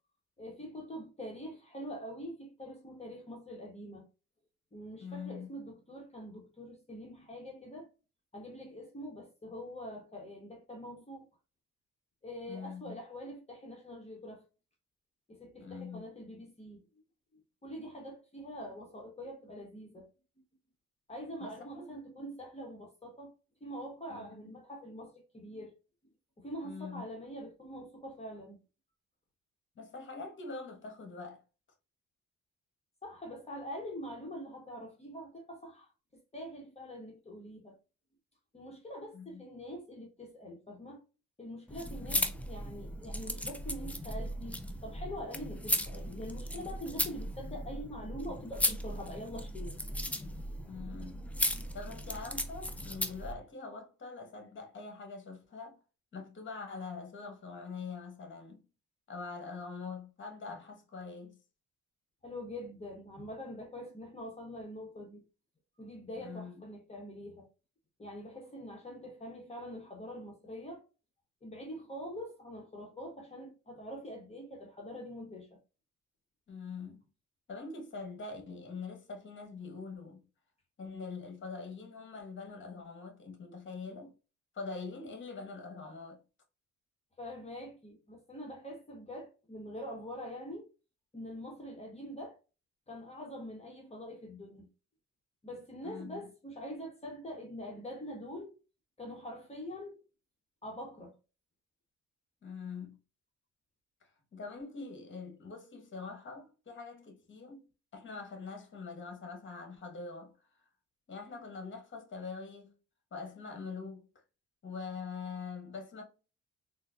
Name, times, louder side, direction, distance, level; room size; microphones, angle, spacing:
voice 1, 0.4-4.1 4.7-7.9 8.3-11.3 12.2-14.4 15.3-16.8 17.3-20.1 21.1-23.3 23.6-25.7 26.4-28.6 33.0-37.7 38.5-41.0 41.4-49.8 62.2-65.2 65.8-67.5 68.0-70.8 71.4-75.6 87.2-90.7 91.1-92.4 92.9-94.7 95.4-98.6 99.0-100.0 100.6-101.2, equal, 20° left, 0.9 m, -44 dB
voice 2, 5.0-5.5 12.5-13.0 15.6-16.1 21.4-21.9 24.1-24.6 26.6-27.0 29.7-31.4 39.1-39.4 41.9-42.3 50.7-51.3 51.7-55.8 56.1-58.6 59.1-61.4 66.1-66.6 76.5-77.1 77.5-80.2 80.8-84.1 84.5-86.2 95.8-96.3 102.4-103.0 104.0-107.6 107.9-110.3 110.6-110.7 111.1-112.7 113.1-114.1 114.6-116.0, left 4 dB, 40° left, 1.3 m, -44 dB
sound 1, 41.7-53.3, left 1 dB, 5° left, 0.5 m, -36 dB
3.7 x 2.5 x 2.3 m
cardioid pair, 90°, 30 cm